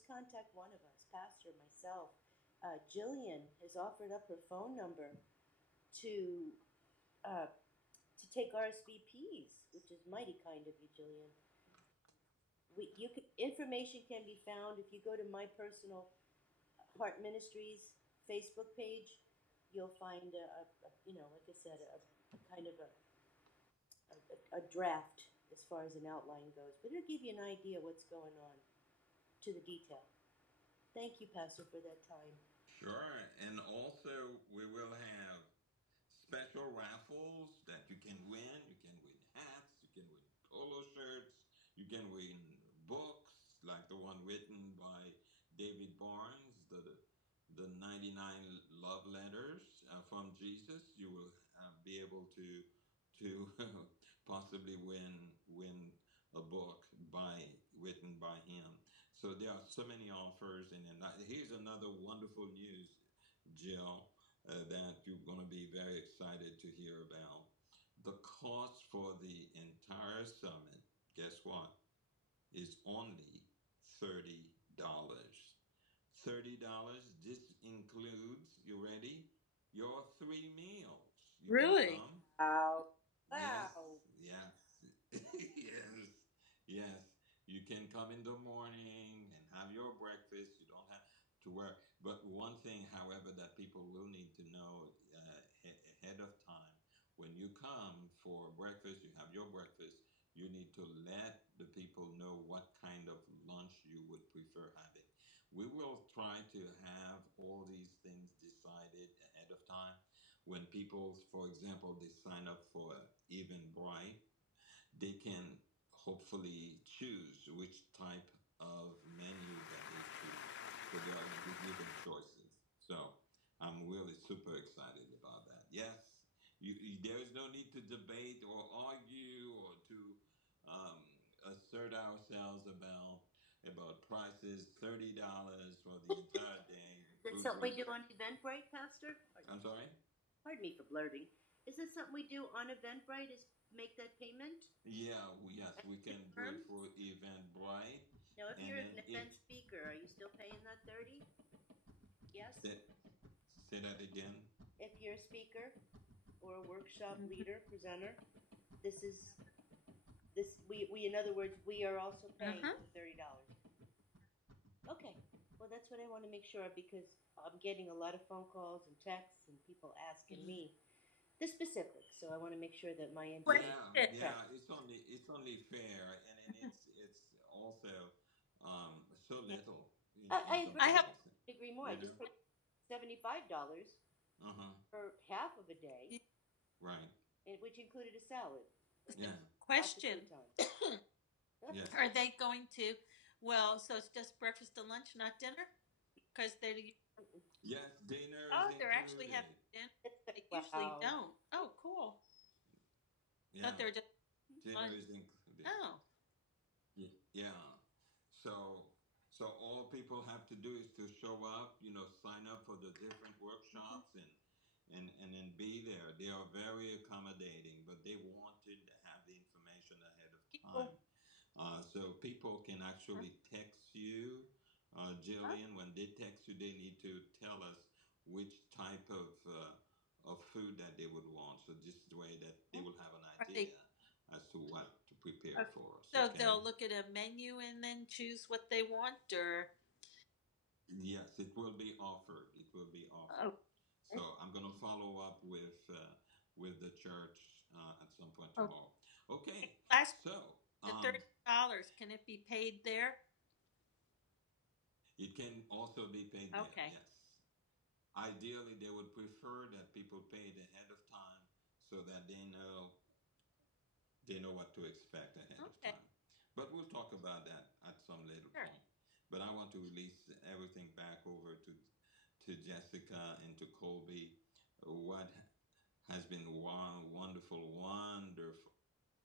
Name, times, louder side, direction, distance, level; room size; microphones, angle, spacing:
voice 1, 0.0-2.1 2.6-5.2 5.9-6.6 7.2-7.5 8.2-9.6 9.9-11.3 12.7-16.0 16.9-17.9 18.3-19.2 19.7-22.0 22.4-22.9 24.1-28.6 29.4-30.0 30.9-32.4 82.4-82.8 83.3-84.0 137.2-139.5 140.4-141.3 141.7-143.4 143.7-144.6 146.4-146.7 148.4-151.2 152.3-152.5 154.8-155.7 156.4-158.2 158.8-159.3 160.4-162.7 162.9-163.4 164.9-165.2 165.6-170.7 171.4-173.7 174.2-174.3 180.3-180.7 181.5-182.1 182.9-183.9 184.9-186.1 187.5-188.7 189.1-189.2 189.8-190.5 191.6-191.7 197.2-197.4 200.5-201.1 201.6-201.7 204.5-204.6, left 2 dB, 5° left, 1.1 m, -48 dB
voice 2, 32.7-35.5 36.1-40.2 40.5-47.0 47.5-52.6 53.1-67.5 67.7-70.8 71.1-71.7 72.5-73.4 73.8-74.5 74.8-75.5 76.1-79.3 79.7-82.2 83.3-83.7 84.1-100.0 100.3-114.2 114.6-115.6 115.9-118.3 118.6-120.6 120.9-122.5 122.8-123.1 123.6-130.2 130.6-137.7 139.5-140.0 144.8-149.3 152.6-152.9 153.5-154.5 173.5-178.1 178.6-179.9 180.1-181.0 181.8-182.2 184.4-184.8 186.8-187.1 189.1-189.5 191.7-192.0 197.6-199.6 203.5-203.8 204.6-205.7 207.0-207.8 208.3-208.9 209.3-214.4 214.9-221.0 221.3-229.8 230.2-233.8 234.3-236.6 240.9-243.5 244.0-249.7 250.2-250.6 250.8-251.2 255.2-257.4 258.1-261.5 261.8-262.9 264.2-268.8 269.1-274.3 274.8-275.4 276.0-278.7, right 2 dB, 80° right, 2.1 m, -51 dB
voice 3, 81.5-82.0 119.3-122.0 157.2-157.3 162.4-162.8 170.3-170.6 173.5-173.6 173.9-174.1 176.6-176.7 180.8-181.0 186.1-186.2 189.7-190.2 190.6-191.0 191.9-193.0 193.4-195.7 196.4-196.9 198.5-199.4 199.7-199.9 200.5-202.1 203.6-203.9 204.7-204.9 205.6-206.0 213.9-214.0 220.7-220.9 223.2-223.3 225.4-225.6 232.7-232.8 233.5-233.7 235.6-235.7 236.1-239.7 243.3-243.5 244.1-244.2 248.6-248.7 249.9-250.1 251.0-251.1 251.5-253.2 256.5-256.9 265.6-265.9 268.5-268.7, left 7 dB, 50° left, 0.5 m, -38 dB
sound 1, 147.8-165.6, equal, 60° right, 2.1 m, -64 dB
11.5 x 4.0 x 7.6 m
head